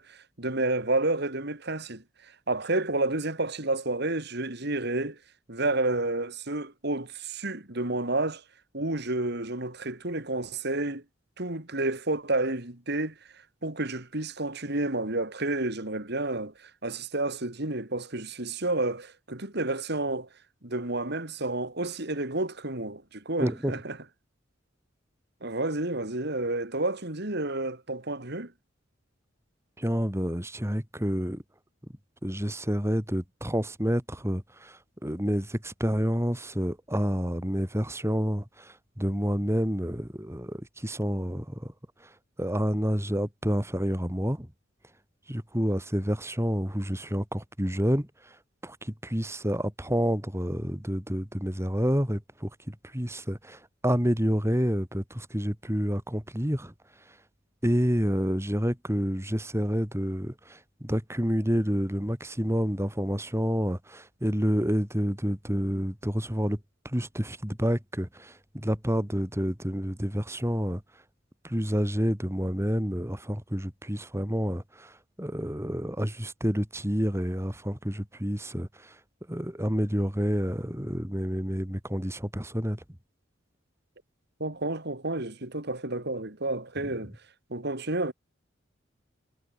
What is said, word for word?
de mes valeurs et de mes principes. Après, pour la deuxième partie de la soirée, je- j'irai vers euh, ceux au-dessus de mon âge où je, je noterai tous les conseils, toutes les fautes à éviter pour que je puisse continuer ma vie. Après, j'aimerais bien euh, assister à ce dîner parce que je suis sûr euh, que toutes les versions de moi-même seront aussi élégantes que moi. Du coup, euh, vas-y, vas-y. Euh, et toi, tu me dis euh, ton point de vue? Bien, bah, je dirais que j'essaierai de transmettre euh, euh, mes expériences euh, à mes versions de moi-même euh, qui sont euh, à un âge un peu inférieur à moi. Du coup, à ces versions où je suis encore plus jeune, pour qu'ils puissent apprendre euh, de, de- de mes erreurs et pour qu'ils puissent améliorer euh, bah, tout ce que j'ai pu accomplir. Et euh, je dirais que j'essaierai de d'accumuler le, le maximum d'informations euh, et, le, et de, de, de- de recevoir le plus de feedback euh, de la part de, de- de- des versions euh, plus âgées de moi-même euh, afin que je puisse vraiment euh, euh, ajuster le tir et afin que je puisse euh, améliorer euh, mes, mes mes- mes conditions personnelles. Je comprends, je comprends et je suis tout à fait d'accord avec toi. Après, euh, on continue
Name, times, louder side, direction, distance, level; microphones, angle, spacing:
voice 1, 0.0-5.2 5.5-8.4 8.7-11.0 11.4-13.2 13.6-20.3 20.6-24.0 25.4-28.5 84.4-87.1 87.5-88.1, right 2 dB, 60° right, 3.5 m, -30 dB
voice 2, 23.4-23.7 29.8-31.4 32.2-41.7 42.4-44.5 45.3-48.1 48.6-56.7 57.6-66.6 66.8-70.8 71.4-74.9 75.2-78.9 79.3-82.8, equal, 15° right, 4.3 m, -29 dB
head